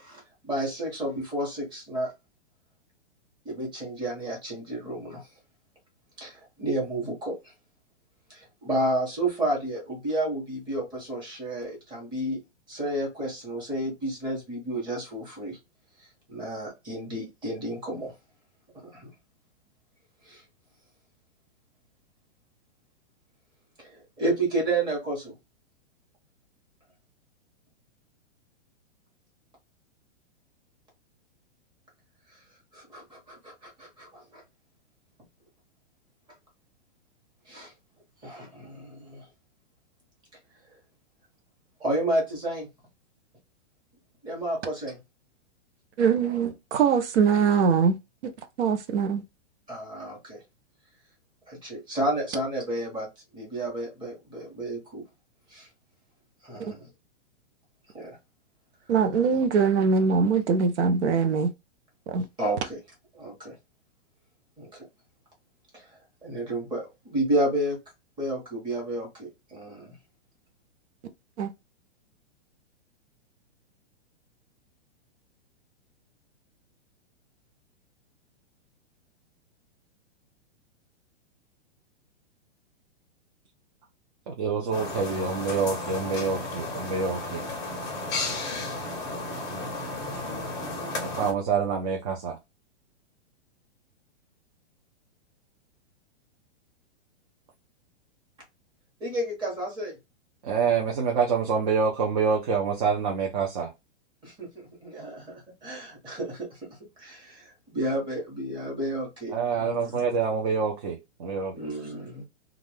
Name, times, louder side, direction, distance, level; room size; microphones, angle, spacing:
voice 1, 0.0-2.1 3.4-5.2 6.2-7.4 8.3-12.4 12.7-15.6 16.3-18.1 18.9-19.1 20.2-20.4 23.8-23.9 24.2-25.3 32.7-34.4 37.5-37.7 38.2-39.2 41.8-42.7 44.2-45.0 49.7-50.4 51.5-53.1 53.3-55.0 55.5-55.7 56.4-56.8 57.9-58.2 62.4-62.8 63.1-63.5 64.6-64.9 65.7-65.8 66.2-67.8 68.2-69.9 99.0-100.0 104.2-106.5 107.0-110.0 111.5-112.2, right 1 dB, 15° right, 1.1 m, -31 dB
voice 2, 46.0-48.0 48.2-48.3 48.6-49.2 58.9-61.5 62.1-62.2 71.4-71.5, right 6 dB, 70° right, 0.7 m, -22 dB
voice 3, 84.3-87.4 91.0-92.4 100.4-103.7 109.3-111.5, right 5 dB, 35° right, 0.5 m, -26 dB
sound 1, 84.7-91.3, left 2 dB, 10° left, 0.6 m, -33 dB
2.4 x 2.3 x 3.3 m
hypercardioid pair, 155°, 35 cm